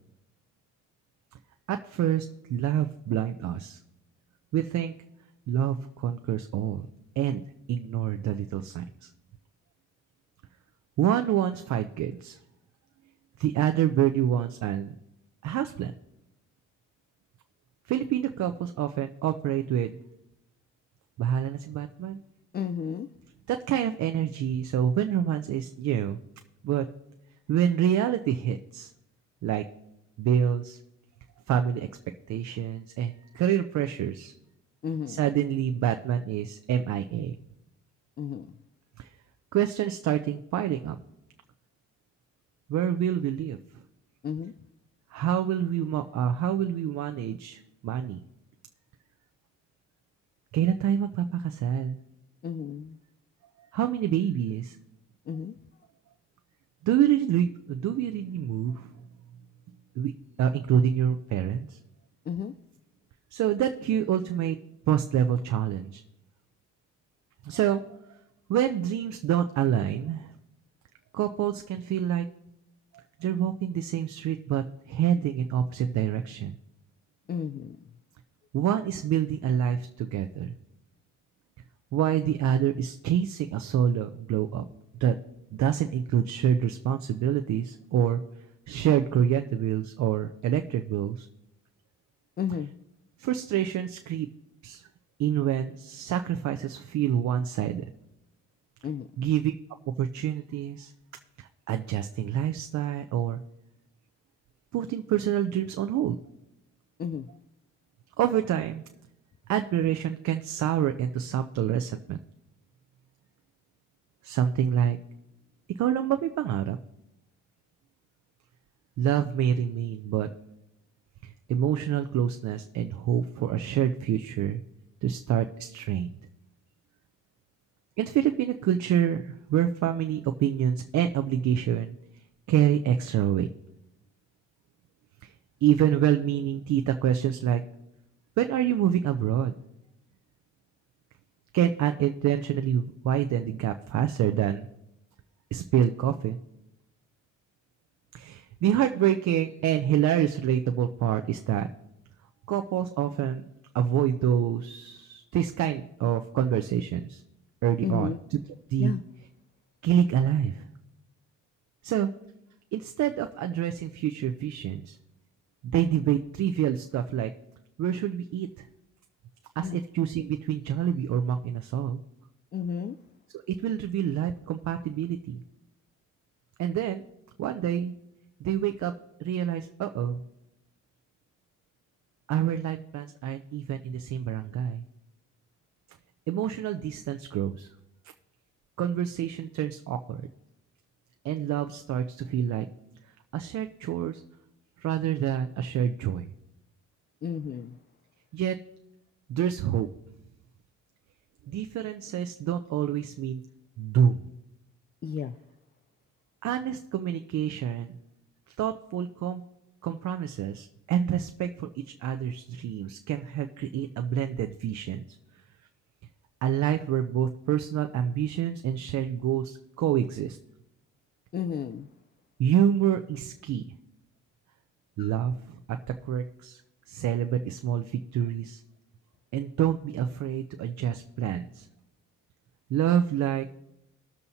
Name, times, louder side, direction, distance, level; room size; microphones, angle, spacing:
voice 1, 1.7-3.8 4.5-4.9 5.5-6.9 7.2-7.4 7.7-9.1 11.0-12.4 13.4-15.0 15.4-15.9 17.9-20.0 21.2-22.2 23.5-26.2 26.6-26.8 27.5-28.9 29.4-29.6 30.2-30.8 31.5-31.9 32.3-34.3 35.1-37.4 39.0-39.1 39.5-41.0 42.7-43.6 45.1-48.2 50.5-52.0 53.7-54.8 56.8-58.9 60.0-60.1 60.4-61.8 63.3-64.6 64.9-66.0 67.4-67.8 68.5-70.3 71.1-72.3 72.9-76.5 78.5-80.5 81.9-84.6 85.0-85.1 85.5-88.2 88.7-91.3 93.2-94.3 94.6-94.8 95.2-97.9 99.2-99.5 100.0-100.9 101.4-103.4 104.7-106.2 108.2-108.8 109.5-112.2 114.2-115.0 115.8-116.8 119.0-120.3 121.2-124.6 125.0-126.1 128.0-131.9 132.5-133.5 135.2-135.3 135.6-137.6 138.4-139.5 141.5-144.7 145.5-146.4 148.1-151.7 152.5-153.4 153.7-157.2 157.6-158.4 158.7-158.9 159.8-160.6 161.8-162.1 162.7-165.0 165.6-167.3 167.8-168.5 169.6-172.0 173.3-175.4 176.6-177.0 177.4-177.9 178.4-178.9 179.2-180.2 182.3-184.8 186.3-187.7 188.8-190.2 191.2-192.7 193.3-194.2 194.8-196.3 198.3-198.6 199.3-199.9 201.5-203.4 203.8-204.2 206.4-208.0 208.6-209.4 209.8-215.0 216.4-220.4 222.4-223.6 225.0-225.8 226.0-226.6 226.9-228.6 229.3-231.7 232.7-233.5, right 10 dB, 65° right, 0.6 m, -27 dB
voice 2, 22.5-23.1 34.8-35.2 38.2-38.5 44.2-44.5 52.4-53.0 55.3-55.5 62.3-62.5 77.3-77.8 92.4-92.7 98.8-99.1 107.0-107.3 157.8-158.2 158.8-159.0 169.6-169.8 172.5-173.0 197.2-197.7 205.0-205.4 221.3-221.9 225.0-225.1, left 7 dB, 35° left, 0.4 m, -32 dB
19.5 x 6.9 x 2.7 m
cardioid pair, 90°, 30 cm